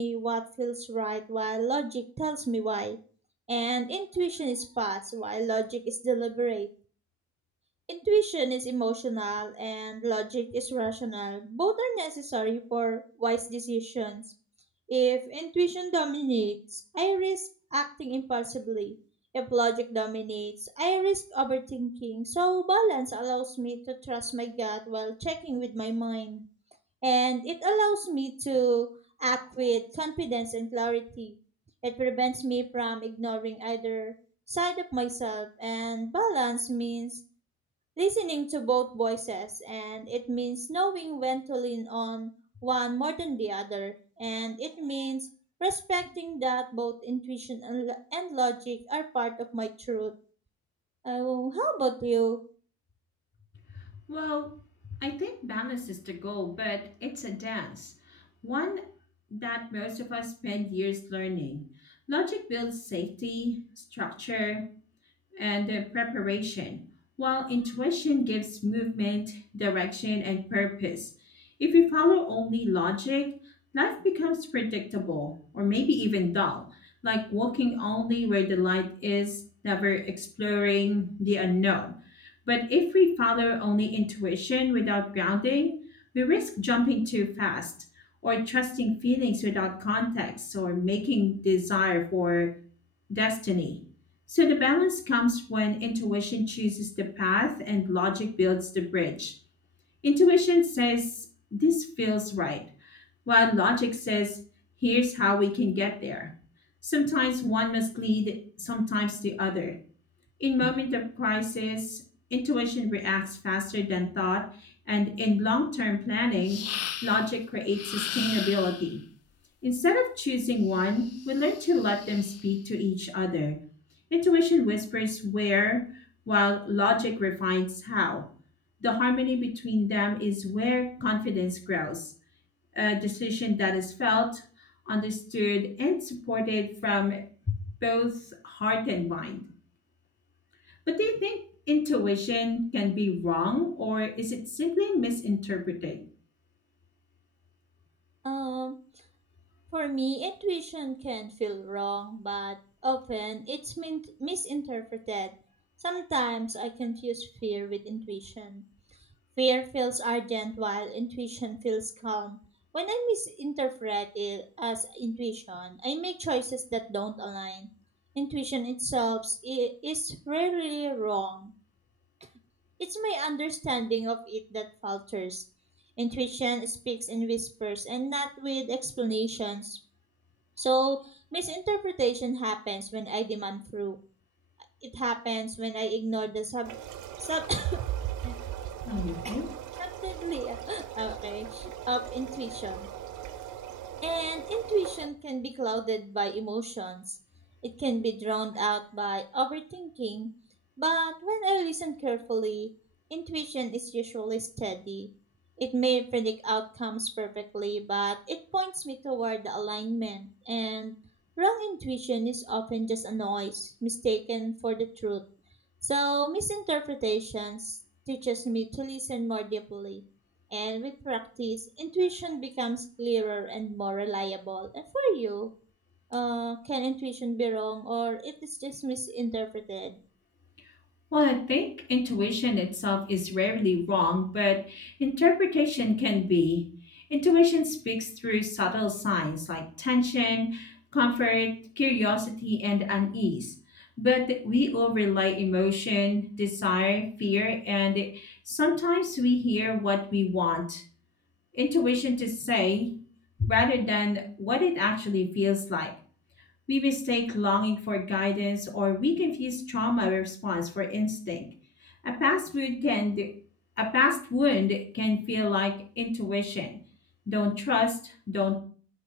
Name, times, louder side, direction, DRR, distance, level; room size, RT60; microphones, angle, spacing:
voice 1, 0.0-3.0 3.5-6.7 7.9-14.2 14.9-18.9 19.3-26.4 27.0-28.9 29.2-31.4 31.8-34.1 34.5-37.2 38.0-42.3 42.6-45.3 45.6-50.1 51.0-52.4 148.2-149.0 149.7-152.6 152.8-155.3 155.8-158.6 159.4-162.4 162.7-167.7 168.2-171.5 172.8-175.4 176.0-179.8 180.6-184.0 184.8-186.8 187.2-187.8 188.2-188.3 189.2-189.4 189.8-192.9 194.0-197.2 197.6-200.3 200.8-202.7 203.1-205.1 205.6-211.0 211.4-215.2 215.8-217.8 218.1-220.0 220.5-225.5 226.1-230.0, right 4 dB, 20° right, 10 dB, 0.6 m, -30 dB
voice 2, 54.1-54.5 55.0-57.9 58.4-58.8 59.3-61.6 62.1-63.6 64.0-64.6 65.3-66.8 67.2-71.1 71.4-73.3 73.7-76.6 77.0-85.7 86.1-87.7 88.2-92.5 93.1-93.8 94.3-99.3 100.0-101.1 101.5-104.4 104.8-106.3 106.8-109.7 110.4-112.0 112.3-116.6 117.0-119.0 119.6-123.6 124.1-125.8 126.3-128.2 128.8-132.1 132.7-134.4 134.9-137.2 137.8-138.1 138.4-139.4 140.9-141.4 141.7-146.0 188.9-189.5 231.1-241.5 241.8-250.8 251.5-252.9 253.4-255.9 256.7-261.4 261.8-263.3 263.8-266.7 267.3-268.6, left 3 dB, 35° left, 0 dB, 3.4 m, -27 dB
snakey woman, 116.4-117.3 117.7-119.0 120.6-122.5, left 10 dB, 55° left, 0.6 m, -37 dB
sound 1, 186.6-195.1, right 11 dB, 85° right, 0.8 m, -38 dB
9.7 x 3.5 x 6.2 m, 0.41 s
cardioid pair, 90°, 30 cm